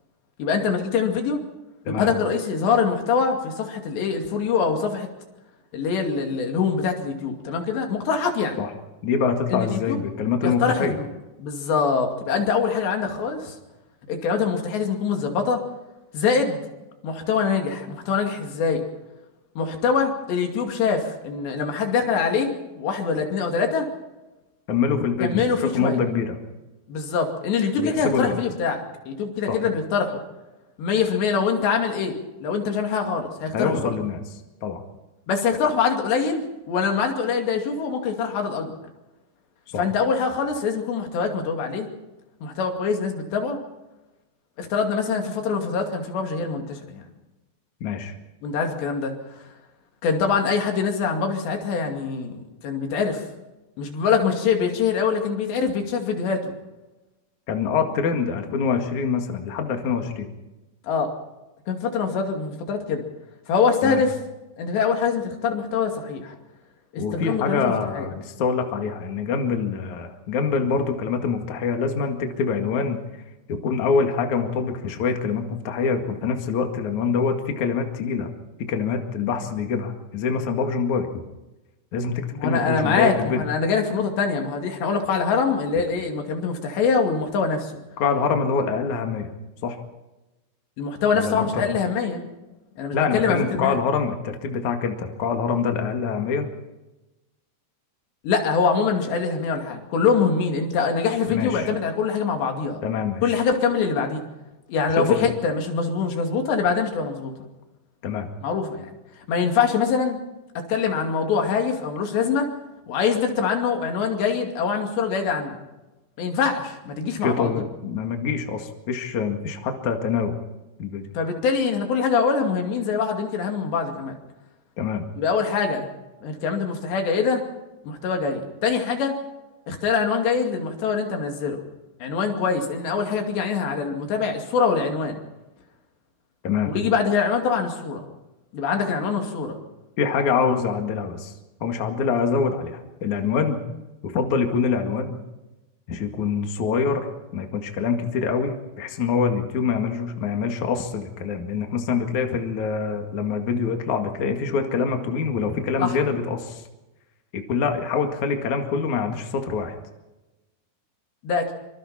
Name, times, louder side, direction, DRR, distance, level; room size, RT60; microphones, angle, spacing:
voice 1, 0.4-1.4 1.9-5.1 5.7-8.6 9.5-10.0 10.4-11.1 11.4-13.6 14.1-15.6 16.1-16.7 17.0-18.8 19.6-23.9 25.2-26.0 26.9-30.2 30.8-33.9 35.3-38.7 39.8-41.9 42.4-43.6 44.6-47.0 48.4-49.1 50.0-52.3 52.6-53.3 53.8-56.4 60.8-61.1 61.7-63.0 63.5-64.2 64.6-66.4 66.9-68.1 82.3-87.8 90.8-92.2 92.8-93.8 98.2-102.8 103.2-104.2 104.7-107.3 108.4-108.9 109.3-110.2 110.6-112.5 112.9-115.6 116.2-117.5 121.1-124.2 125.2-125.9 126.2-127.4 127.8-129.2 129.7-131.6 132.0-135.2 136.7-138.1 138.5-139.6 155.8-156.0 161.2-161.5, left 5 dB, 80° left, 3 dB, 4.7 m, -24 dB
voice 2, 9.0-11.0 24.7-26.4 27.8-28.3 29.5-29.6 33.5-34.2 34.6-34.8 39.7-39.8 47.8-48.1 57.5-60.3 63.8-64.0 67.0-73.0 73.5-78.3 78.6-81.1 81.9-83.5 88.0-89.3 89.6-89.8 91.1-91.7 92.9-96.5 101.3-101.7 102.8-103.4 104.9-105.3 108.0-108.3 117.2-120.3 120.8-121.0 124.8-125.1 136.4-136.7 140.0-141.3 141.6-143.6 144.0-145.2 145.9-156.6 157.3-159.7, left 5 dB, 50° left, 4 dB, 3.0 m, -25 dB
26.0 x 25.5 x 4.3 m, 1.0 s
omnidirectional pair, 4.9 m